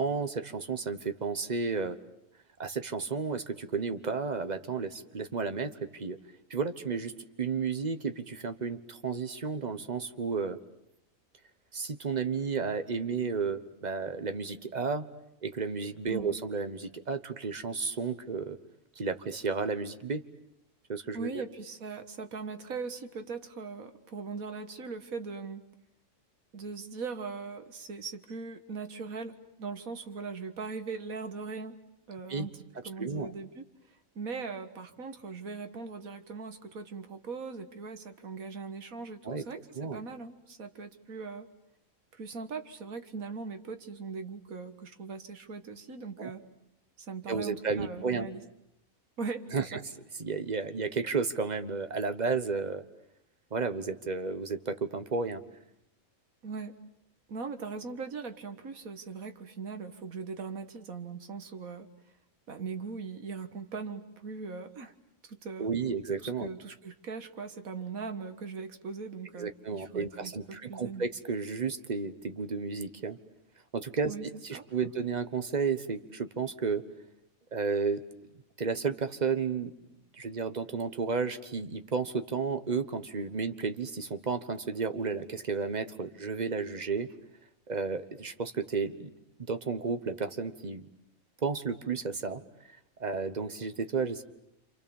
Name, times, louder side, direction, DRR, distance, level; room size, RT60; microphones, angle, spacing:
voice 1, 0.0-2.0 2.6-6.2 6.5-7.1 7.4-10.6 11.7-15.1 15.4-18.6 19.0-20.2 20.9-21.4 32.3-32.5 33.0-33.3 39.2-39.4 39.7-40.0 46.2-46.3 47.3-48.3 49.5-49.6 50.2-52.8 53.5-55.4 65.6-66.5 69.4-73.2 73.7-74.1 74.4-76.8 77.5-78.0 78.6-79.7 80.1-87.1 87.7-89.1 89.4-90.9 91.4-92.4 93.0-94.2, right 5 dB, 35° right, 9 dB, 1.3 m, -32 dB
voice 2, 21.1-25.6 26.5-31.8 32.1-41.5 42.1-46.4 47.0-48.4 49.2-49.8 56.4-56.7 57.3-61.9 62.5-64.9 65.2-65.7 66.2-71.1 74.0-74.3 74.5-74.7, right 4 dB, 85° right, 8 dB, 2.0 m, -40 dB
28.5 x 28.0 x 7.2 m, 0.81 s
omnidirectional pair, 1.4 m